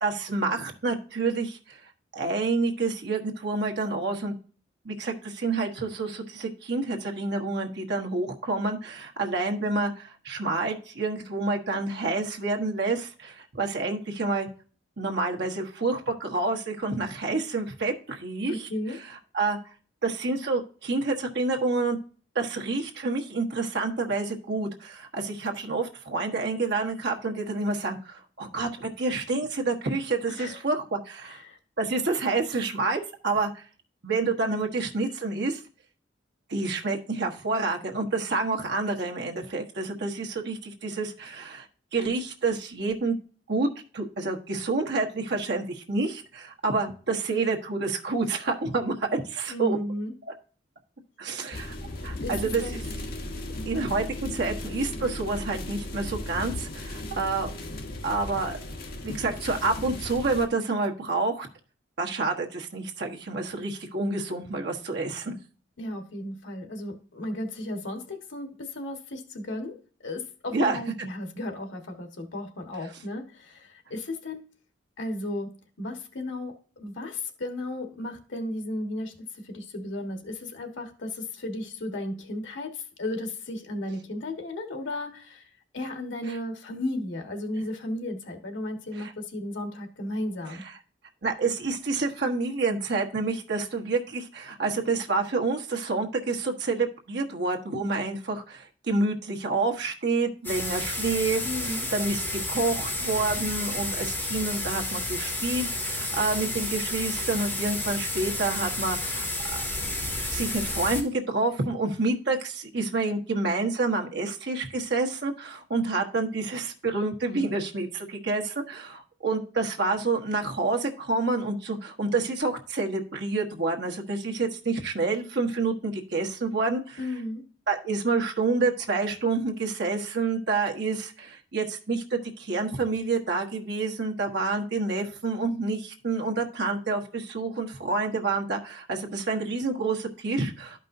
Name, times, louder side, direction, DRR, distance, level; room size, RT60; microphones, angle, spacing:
voice 1, 0.0-1.8 2.1-4.3 4.8-14.5 15.0-18.7 19.1-19.6 20.0-22.0 22.3-31.4 31.8-33.6 34.0-35.6 36.5-41.7 41.9-43.2 43.5-43.7 43.9-49.8 51.2-51.7 52.0-52.8 53.6-57.5 58.0-58.6 59.0-61.5 62.0-65.3 70.5-70.8 86.3-86.4 88.9-89.1 91.2-109.6 110.3-127.0 127.7-140.8, right 3 dB, 65° right, 1 dB, 1.3 m, -28 dB
voice 2, 18.5-19.0 30.3-30.6 31.3-31.6 49.5-50.1 52.2-52.8 65.8-74.4 75.0-79.1 79.4-85.4 85.7-90.6 101.4-101.9 127.0-127.4, left 1 dB, 85° left, 5 dB, 1.5 m, -34 dB
sound 1, 51.5-60.5, left 1 dB, 55° left, 1.4 m, -36 dB
sound 2, 100.4-111.0, left 2 dB, 10° left, 2.1 m, -31 dB
12.5 x 5.4 x 2.6 m, 0.40 s
head